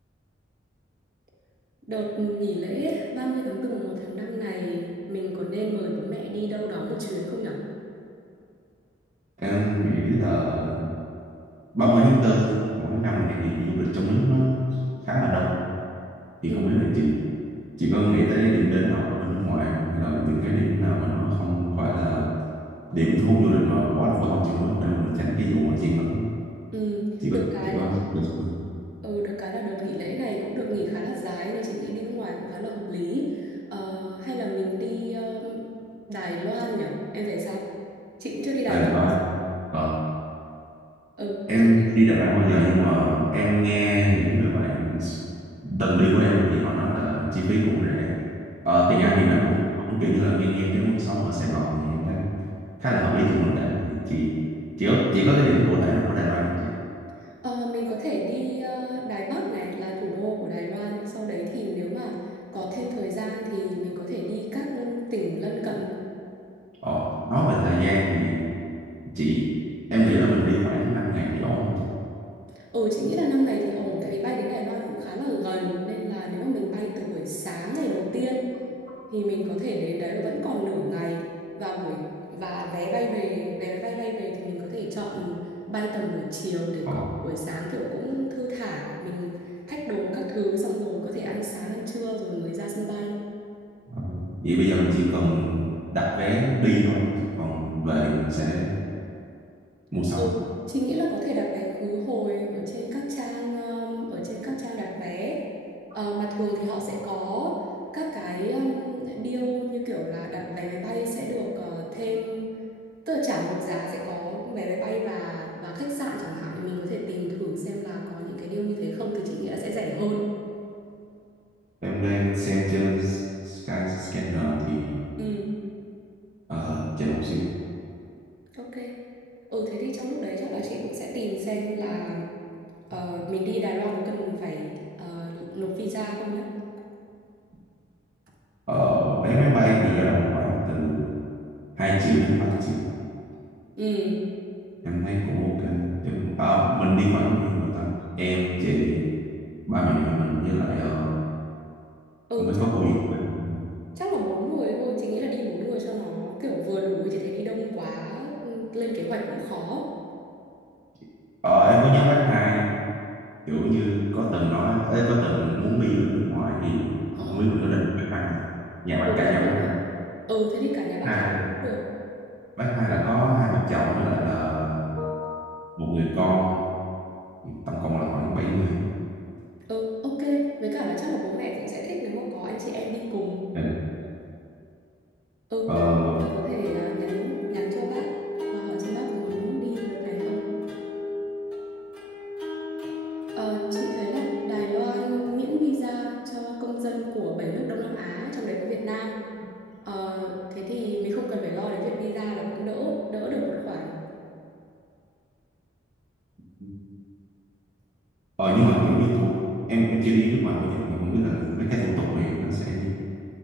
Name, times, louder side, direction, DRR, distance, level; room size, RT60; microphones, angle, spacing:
voice 1, 1.9-7.6 16.5-16.6 26.7-27.9 29.0-35.6 36.1-37.6 38.2-38.9 39.3-39.4 41.2-41.4 48.9-49.2 57.4-62.2 62.5-65.9 72.7-78.5 79.1-81.2 81.6-85.4 85.7-89.3 89.7-93.2 100.2-100.4 100.7-105.4 105.9-107.6 107.9-112.5 113.1-120.3 125.2-125.5 128.5-128.9 129.5-132.3 132.9-136.5 143.8-144.2 152.3-152.8 154.0-159.9 167.2-167.5 169.1-169.7 170.3-171.8 175.0-175.7 179.7-183.4 185.5-185.7 186.2-188.1 188.5-190.4 193.4-199.2 199.8-204.0, equal, 55° right, -5 dB, 1.5 m, -29 dB
voice 2, 9.4-10.9 11.7-12.5 12.8-14.8 15.0-15.6 16.4-17.1 17.8-22.3 22.9-26.3 27.2-27.4 27.7-28.6 38.7-39.3 39.7-40.0 41.5-45.1 45.6-48.1 48.6-49.5 49.9-52.3 52.8-54.3 54.8-56.7 66.8-68.5 69.1-69.4 69.9-71.9 86.9-87.0 93.9-98.7 99.9-100.2 121.8-125.1 126.5-127.5 138.7-141.2 141.8-142.9 144.8-147.9 148.2-149.1 149.7-151.2 152.4-153.6 161.4-162.7 163.5-168.4 168.8-169.7 171.0-171.5 172.6-174.9 175.8-176.6 177.4-178.9 183.5-183.8 185.7-186.2 206.6-206.7 208.4-209.3 209.7-212.9, right 1 dB, 40° right, -8 dB, 1.0 m, -23 dB
sound 1, 185.7-195.9, left 2 dB, 5° right, 1.1 m, -33 dB
8.4 x 8.3 x 2.6 m, 2.4 s
head